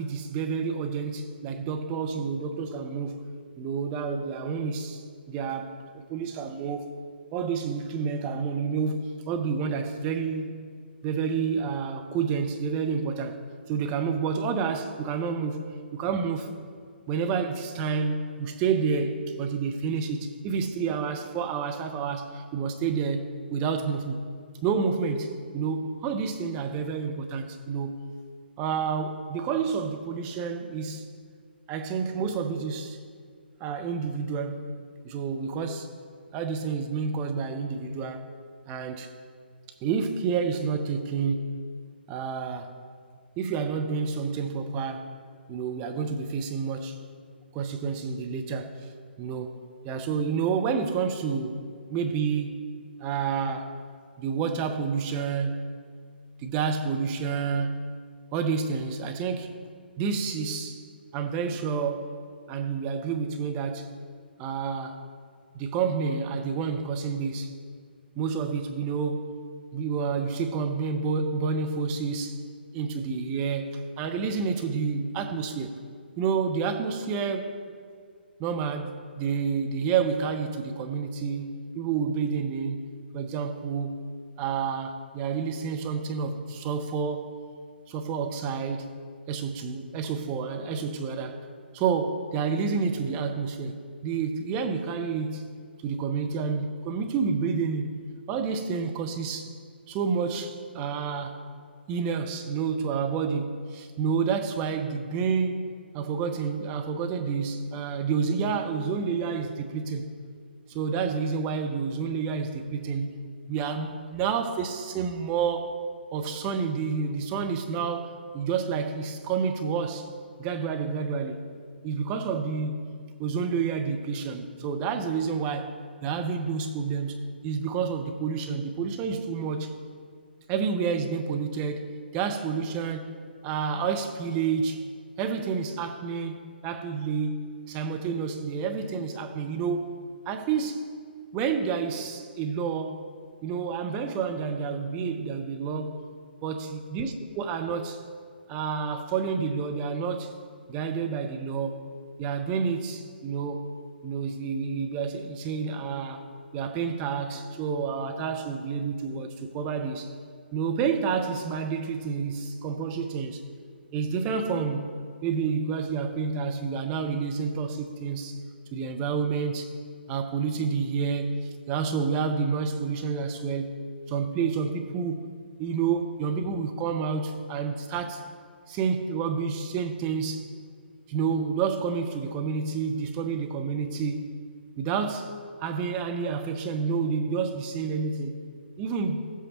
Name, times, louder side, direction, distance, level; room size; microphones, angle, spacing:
voice 1, 0.0-3.2 3.6-6.9 7.3-10.6 11.0-13.4 13.7-16.5 17.1-24.2 24.6-28.0 28.6-31.1 31.7-33.0 33.6-34.6 35.0-35.9 36.3-38.3 38.7-39.1 39.8-41.5 42.1-42.8 43.4-45.1 45.5-47.0 47.5-48.8 49.2-51.5 51.9-52.6 53.0-53.7 54.2-55.6 56.4-57.8 58.3-59.5 60.0-60.8 61.1-62.1 62.5-63.9 64.4-65.0 65.5-67.5 68.2-69.4 69.7-72.4 72.7-75.8 76.2-77.6 78.4-82.8 83.1-84.0 84.4-87.3 87.9-88.9 89.3-91.4 91.7-95.4 95.8-98.0 98.3-99.5 99.9-101.4 101.9-105.7 105.9-110.1 110.7-113.1 113.5-115.8 116.1-120.1 120.4-121.4 121.8-122.9 123.2-127.2 127.4-129.7 130.5-133.2 133.4-134.9 135.2-140.0 140.3-140.8 141.3-143.0 143.4-146.0 146.4-148.0 148.5-150.3 150.7-151.8 152.2-153.7 154.0-156.3 156.5-160.1 160.5-163.4 163.9-164.9 165.2-168.4 168.7-169.7 170.1-173.8 174.1-175.3 175.6-178.3 178.7-180.5 181.1-184.3 184.8-188.4 188.8-189.3, right 5 dB, 20° right, 0.7 m, -29 dB
15.0 x 8.0 x 3.1 m
figure-of-eight pair, 135°, 6 cm